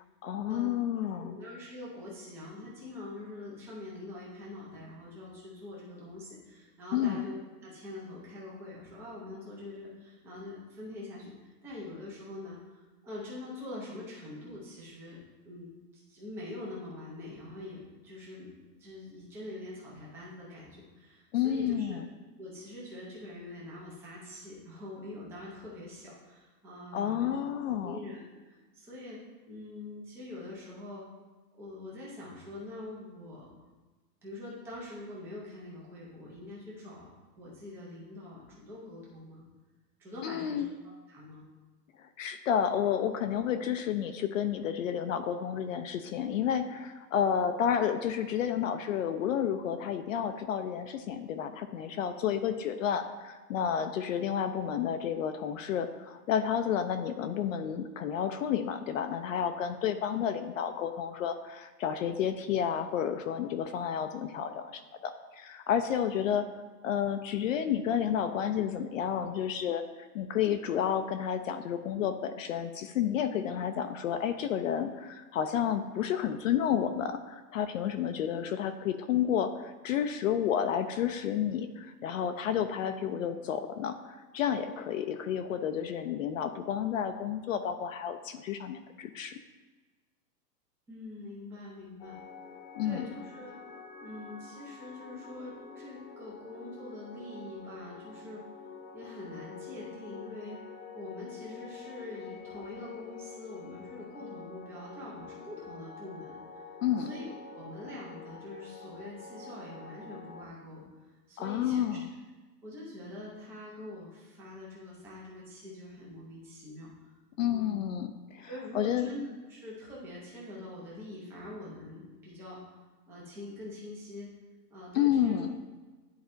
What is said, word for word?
嗯，就是我们哦。那儿是一个国企，然后它经常就是上面领导一拍脑袋，然后就要去做这个东西，然后大家嗯。就要牵个头开个会，说：“啊，我们要做这个这个。”然后就分配下去。但有的时候呢，呃，真的做到什么程度，其实，嗯，其实没有那么完美，然后也就是就是真的有点草台班子的感觉。所以就是嗯。我其实觉得这个人有点拿我撒气，然后因为我当时特别小，啊，然后又是新哦。人。所以，嗯，其实有的时候，我我在想说，那我比如说当时如果没有开那个会，我应该去找我自己的领导主动沟通吗？主动把这个事嗯。告诉他吗？是的，我我肯定会支持你去跟你的直接领导沟通这件事情。因为，呃，当然就是直接领导是无论如何他一定要知道这件事情，对吧？他肯定是要做一个决断，那就是另外部门的这个同事撂挑子了，那你们部门肯定要处理嘛，对吧？那他要跟对方的领导沟通说，找谁接替啊，或者说你这个方案要怎么调整什么的。而且我觉得，呃，取决于你跟领导关系怎么样，就是你可以主要跟他讲就是工作本身，其次你也可以跟他讲说，哎，这个人好像不是很尊重我们，他凭什么觉得说他可以通过支持我来支持你，然后他就拍拍屁股就走了呢？这样也可以，也可以获得就是你领导不光在工作，包括还有情绪上面的支持。嗯，明白明白。对，就嗯。是，嗯，其实就是说这个工作的利益吧，就是也很难界定。因为我们其实是一同一个公司，我们是有共同目标，但我们是不同的部门，所以嗯。我们俩的就是所谓的绩效也完全不挂钩。所以就是哦。我就觉得他跟我发的这个撒的这个气就很莫名其妙。嗯，嗯，所以如我觉得果真的就是特别牵扯到我的利益，反而我能比较，呃，清更清晰，呃，这个圈数。嗯。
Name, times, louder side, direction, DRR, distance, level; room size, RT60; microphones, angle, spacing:
voice 1, 0.2-1.4 6.9-7.2 21.3-22.1 26.9-28.0 40.2-40.7 42.0-66.5 66.8-69.8 70.1-89.4 92.7-93.1 106.8-107.1 111.4-112.1 117.4-118.5 118.7-119.1 124.9-125.5, left 9 dB, 55° left, 8 dB, 0.5 m, -31 dB
voice 2, 1.1-15.2 15.4-18.5 18.7-22.0 22.4-27.4 27.8-29.2 29.4-31.0 31.6-33.5 34.2-39.5 40.0-40.6 41.1-41.4 90.9-92.2 92.8-93.6 94.0-98.4 98.9-100.6 100.9-106.7 107.0-110.8 111.3-112.0 112.6-116.9 117.5-117.8 118.4-122.6 123.1-124.3 124.7-125.4, left 2 dB, 5° right, -6 dB, 0.4 m, -44 dB
sound 1, 92.0-110.5, left 5 dB, 40° left, 0.8 m, -47 dB
10.5 x 4.1 x 2.6 m, 1.3 s
hypercardioid pair, 155°, 49 cm